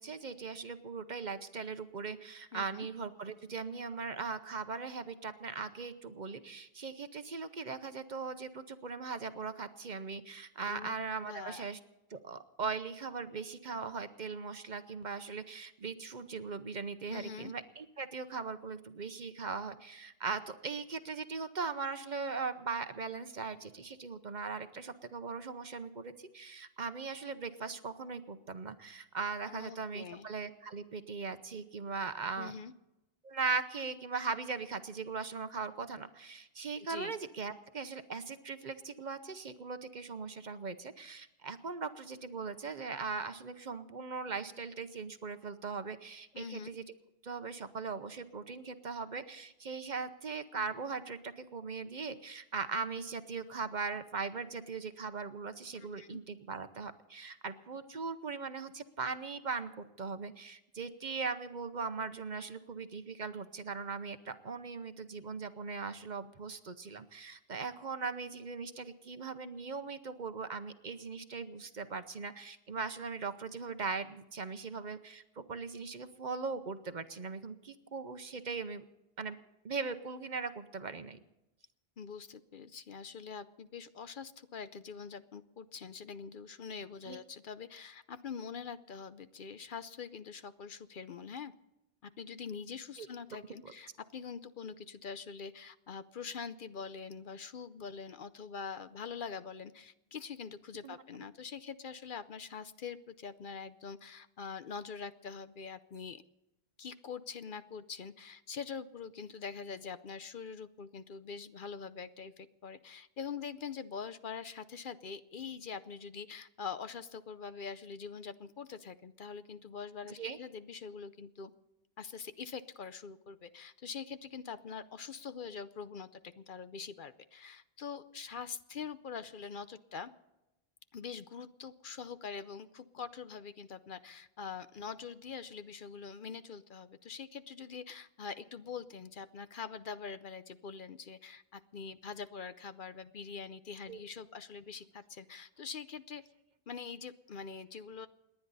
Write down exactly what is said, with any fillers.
যে এটি আসলে পুরোটাই লাইফস্টাইল এর উপরে আ হুম, হুম। নির্ভর করে। যদি আমি আমার আ খাবারের হ্যাবিটটা আপনার আগে একটু বলি। সেক্ষেত্রে ছিল কি দেখা যেত যে প্রচুর পরিমাণে ভাজা-পোড়া খাচ্ছি আমি। আ আর আমাদের আচ্ছা। বাসায় একটু অ অয়েলি খাবার বেশি খাওয়া হয়। তেল মসলা কিংবা আসলে রিচ ফুড যেগুলো বিরিয়ানি, হুম, তেহারি হুম। কিংবা এই জাতীয় খাবারগুলো একটু বেশিই খাওয়া হয়। আ তো এই ক্ষেত্রে যেটি হতো আমার আসলে আ বা ব্যালেন্স ডায়েট যেটি সেটি হতো না। আর আরেকটা সবথেকে বড় সমস্যা আমি করেছি। আমি আসলে ব্রেকফাস্ট কখনোই করতাম না। আ দেখা যেত আমি ওকে। সকালে খালি পেটেই আছি কিংবা আ হুম, হুম। না খেয়ে কিংবা হাবি-জাবি খাচ্ছি যেগুলো আসলে আমার খাওয়ার কথা না। সেই জি। কারণে যে গ্যাস থেকে আসলে অ্যাসিড রিফ্লেক্স যেগুলো আছে সেগুলো থেকে সমস্যাটা হয়েছে। এখন ডক্টর যেটি বলেছে যে আ আসলে সম্পূর্ণ লাইফস্টাইলটাই চেঞ্জ করে ফেলতে হবে। হুম, হুম। এক্ষেত্রে যেটি করতে হবে সকালে অবশ্যই প্রোটিন খেতে হবে। সেই সাথে কার্বোহাইড্রেটটাকে কমিয়ে দিয়ে আ আমিষ জাতীয় খাবার, ফাইবার জাতীয় যে খাবারগুলো আছে সেগুলোর হুম, ইনটেক বাড়াতে হবে। আর প্রচুর পরিমাণে হচ্ছে পানি পান করতে হবে। যেটি আমি বলব আমার জন্য আসলে খুবই ডিফিকাল্ট হচ্ছে। কারণ আমি একটা অনিয়মিত জীবনযাপনে আসলে অভ্যস্ত ছিলাম। তো এখন আমি এই জিনিসটাকে কিভাবে নিয়মিত করব আমি এই জিনিসটাই বুঝতে পারছি না। কিংবা আসলে আমি ডক্টর যেভাবে ডায়েট দিচ্ছে আমি সেভাবে প্রপারলি জিনিসটাকে ফলোও করতে পারছি না। আমি এখন কি করব সেটাই আমি মানে ভেবে কুলকিনারা করতে পারি নাই। বুঝতে পেরেছি। আসলে আপনি বেশ অস্বাস্থ্যকর একটা জীবনযাপন করছেন, সেটা কিন্তু শুনেই বোঝা জি, যাচ্ছে। তবে আপনার মনে রাখতে হবে যে স্বাস্থ্যই কিন্তু সকল সুখের মূল, হ্যাঁ? আপনি যদি নিজে জি, সুস্থ না একদম ঠিক থাকেন, বলেছেন। আপনি কিন্তু কোনো কিছুতে আসলে আ প্রশান্তি বলেন বা সুখ বলেন অথবা ভালো লাগা বলেন, কিছুই কিন্তু খুঁজে হুম, পাবেন হুম, না। তো সেক্ষেত্রে আসলে আপনার স্বাস্থ্যের প্রতি আপনার একদম আ নজর রাখতে হবে। আপনি কি করছেন না করছেন সেটার উপরেও কিন্তু দেখা যায় যে আপনার শরীরের উপর কিন্তু বেশ ভালোভাবে একটা ইফেক্ট পড়ে এবং দেখবেন যে বয়স বাড়ার সাথে সাথে এই যে আপনি যদি আহ, অস্বাস্থ্যকরভাবে আসলে জীবনযাপন করতে থাকেন তাহলে কিন্তু বয়স বাড়ার জি, সাথে সাথে বিষয়গুলো কিন্তু আস্তে আস্তে ইফেক্ট করা শুরু করবে। তো সেই ক্ষেত্রে কিন্তু আপনার অসুস্থ হয়ে যাওয়ার প্রবণতাটা কিন্তু আরো বেশি বাড়বে। তো স্বাস্থ্যের উপর আসলে নজরটা বেশ গুরুত্ব সহকারে এবং খুব কঠোরভাবে কিন্তু আপনার আ নজর দিয়ে আসলে বিষয়গুলো মেনে চলতে হবে। তো সেই ক্ষেত্রে যদি আ একটু বলতেন যে আপনার খাবার-দাবারের বেলায় যে বললেন যে আপনি ভাজা-পোড়ার খাবার বা বিরিয়ানি, জি। তেহারি এসব আসলে বেশি খাচ্ছেন। তো সেই ক্ষেত্রে মানে এই যে মানে যেগুলো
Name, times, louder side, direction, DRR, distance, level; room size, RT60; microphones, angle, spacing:
voice 1, 0.0-11.8 12.1-32.5 33.2-46.8 47.2-78.8 79.2-79.4 79.6-81.2 87.1-87.2 93.0-93.1 93.6-93.7 100.8-100.9 120.2-120.4 143.9-144.0, right 4 dB, 50° right, 10 dB, 0.9 m, -39 dB
voice 2, 2.5-2.9 10.7-10.9 11.3-11.7 17.1-17.5 29.5-30.3 32.4-32.7 36.9-37.2 46.3-46.7 55.7-56.2 82.0-91.5 92.0-106.2 106.8-121.5 122.0-130.1 130.9-146.2 146.7-148.1, left 6 dB, 55° left, 13 dB, 0.8 m, -44 dB
29.0 x 10.5 x 4.1 m, 0.94 s
omnidirectional pair, 1.1 m